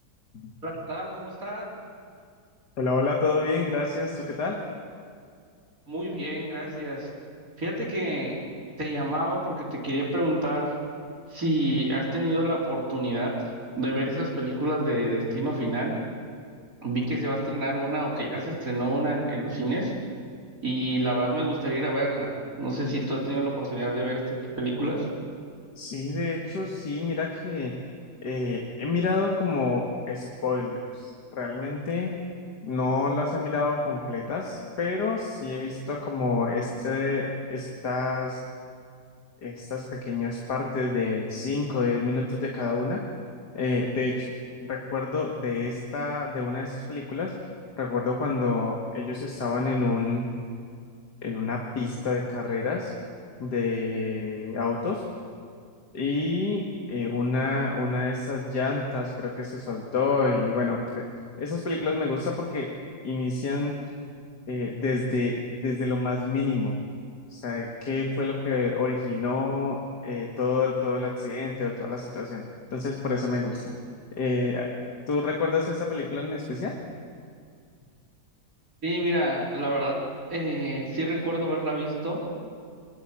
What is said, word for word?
Hola, ¿qué tal? ¿Cómo estás? Hola, hola, todo bien, gracias. ¿Tú qué tal? Muy bien, gracias. Fíjate que te llamaba porque te quería preguntar si has tenido la oportunidad de ver esas películas de Destino Final. Vi que se va a estrenar una o que ya se estrenó una en, en los cines y la verdad me gustaría ir a verla. No sé si tú has tenido la oportunidad de ver estas películas. Sí, de hecho, sí, mira que eh, he mirado como spoilers. Realmente no las he mirado completas, pero sí he visto como este, estas, estas pequeñas partes de cinco o diez minutos de cada una. Eh, de hecho, recuerdo de esta, de una de esas películas, recuerdo cuando ellos estaban en un en una pista de carreras de autos y eh, una, una de esas llantas creo que se soltó y bueno, pues eh, esas películas me gustan porque inician eh, desde, desde lo más mínimo. O sea, ¿qué fue lo que originó eh, todo, todo el accidente o toda la situación? Entonces, por eso me gustan. Eh, ¿tú recuerdas esa película en especial? Sí, mira, la verdad, eh, sí recuerdo haberla visto.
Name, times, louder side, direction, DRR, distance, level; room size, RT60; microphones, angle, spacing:
voice 1, 0.6-1.7 5.9-7.1 7.6-8.4 8.8-10.7 11.3-13.5 13.8-15.9 16.8-19.9 20.6-22.3 22.6-25.1 78.8-80.0 80.3-82.2, right 1 dB, 55° right, -4 dB, 4.9 m, -28 dB
voice 2, 2.8-4.6 25.8-27.8 28.2-32.2 32.6-38.4 39.4-43.0 43.5-44.3 44.6-47.3 47.8-50.2 51.2-52.9 53.4-55.0 55.9-61.0 61.4-62.7 63.0-63.8 64.5-66.8 67.3-72.4 72.7-73.7 74.2-74.7 75.1-76.7, left 3 dB, 80° left, 0 dB, 2.7 m, -28 dB
24.5 x 21.5 x 8.9 m, 2.2 s
omnidirectional pair, 1.8 m